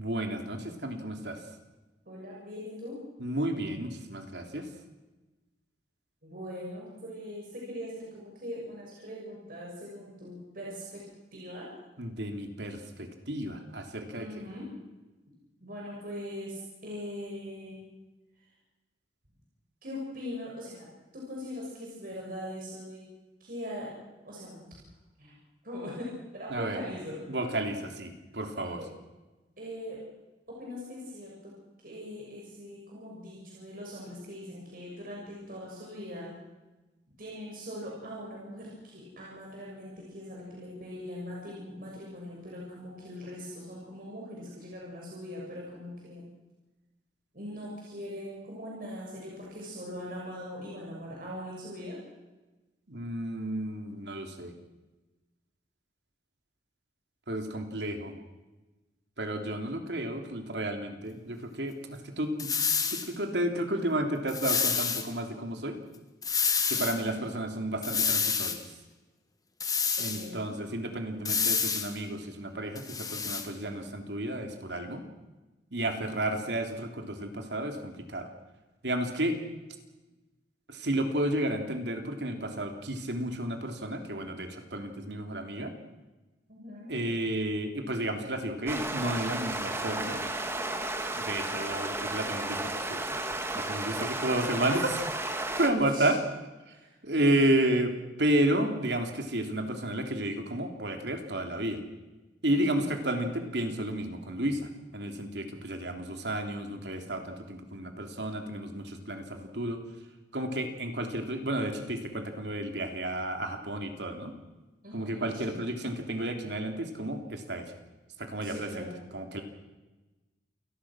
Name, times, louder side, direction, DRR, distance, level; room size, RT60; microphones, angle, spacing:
voice 1, 0.0-1.4 3.2-4.7 12.0-14.3 26.5-26.8 27.3-28.8 52.9-54.5 57.3-58.1 59.2-62.5 62.9-65.8 66.7-68.6 70.0-75.0 75.7-78.3 78.8-79.4 80.7-85.7 86.9-90.2 91.1-95.0 95.6-96.2 96.7-96.8 97.0-97.9 98.2-101.8 102.4-109.8 110.3-114.3 114.9-117.7 118.2-118.9 119.1-119.4, right 1 dB, 75° right, 5 dB, 3.3 m, -32 dB
voice 2, 2.1-3.0 6.2-11.0 11.3-11.7 14.1-14.7 15.6-17.8 19.8-20.9 21.1-23.0 23.4-23.9 24.2-24.7 25.2-25.3 25.6-27.2 28.6-28.9 29.6-30.0 30.5-31.5 31.8-36.3 37.2-46.3 47.3-52.0 66.7-67.2 70.0-70.5 86.5-86.9 95.9-96.1 96.7-97.3 102.5-102.9 114.8-115.6 118.4-119.0, equal, 55° right, -4 dB, 6.9 m, -41 dB
sound 1, 62.4-63.1 64.3-65.1 66.2-67.0 67.8-68.6 69.6-70.3 71.3-71.9 72.8-73.5, left 6 dB, 20° left, 2.0 m, -28 dB
sound 2, 88.7-95.7, right 2 dB, 15° right, 2.1 m, -33 dB
28.5 x 19.5 x 6.3 m, 1.1 s
head